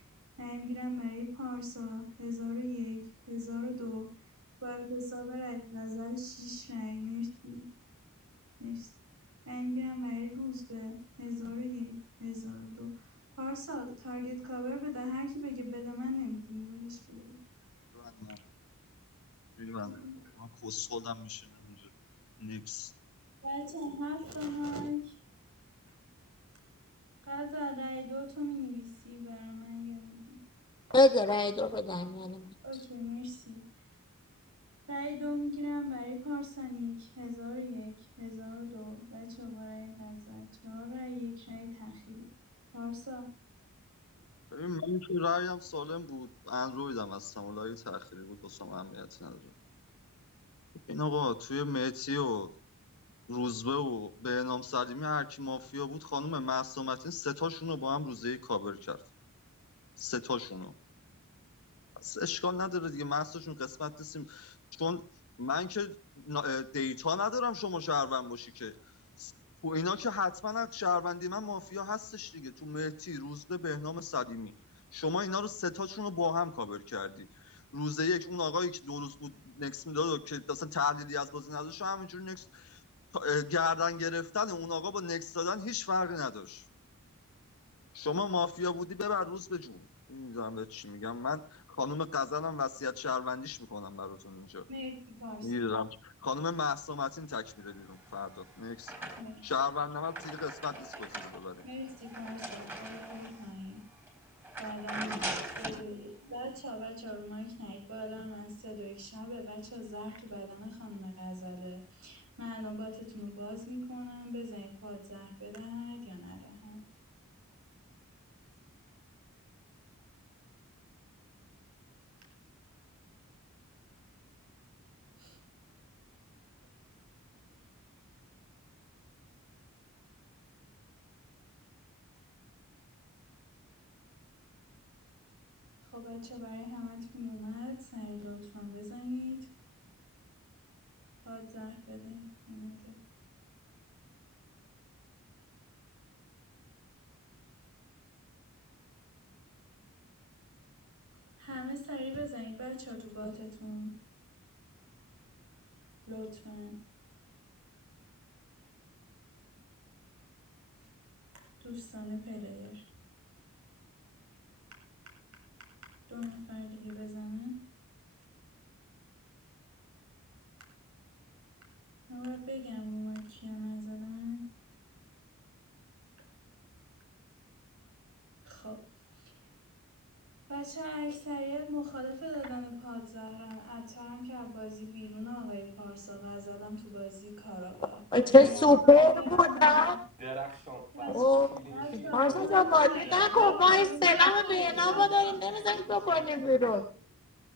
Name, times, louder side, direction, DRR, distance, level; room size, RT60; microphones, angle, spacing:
voice 1, 0.4-3.0 3.3-4.1 4.6-7.6 8.6-8.9 9.5-12.9 13.4-17.4 19.8-20.1 23.4-25.1 27.3-30.4 32.6-33.6 34.9-42.3 42.7-43.3 94.7-95.6 99.2-99.4 101.6-103.8 104.6-116.8 125.2-125.4 135.9-139.4 141.3-142.9 151.4-153.9 156.1-156.8 161.3-162.8 166.1-167.6 172.1-174.5 178.5-178.8 180.5-190.0 191.0-191.2 191.5-195.4, left 1 dB, 75° right, 3 dB, 7.2 m, -40 dB
voice 2, 17.9-18.4 19.6-20.0 20.4-21.9 22.4-22.9 44.5-49.4 50.9-52.5 53.3-59.0 60.0-60.7 62.0-65.0 65.4-68.7 69.2-69.3 69.6-74.5 74.9-82.8 83.1-86.6 87.9-94.7 95.4-98.9 99.4-101.6, left 4 dB, 80° left, 11 dB, 1.1 m, -34 dB
voice 3, 30.9-32.5 188.1-189.1 189.4-189.9 191.1-191.5 192.1-196.8, left 3 dB, 20° left, 6 dB, 1.2 m, -24 dB
vcr eject, 97.9-99.5 99.9-103.5 103.9-104.1 104.4-105.9, right 1 dB, 10° right, 3.7 m, -42 dB
voice 4, 188.3-189.2 190.2-191.1 191.4-193.9 194.7-197.0, right 2 dB, 30° right, 1 dB, 6.6 m, -44 dB
16.5 x 15.5 x 3.5 m, 0.32 s
head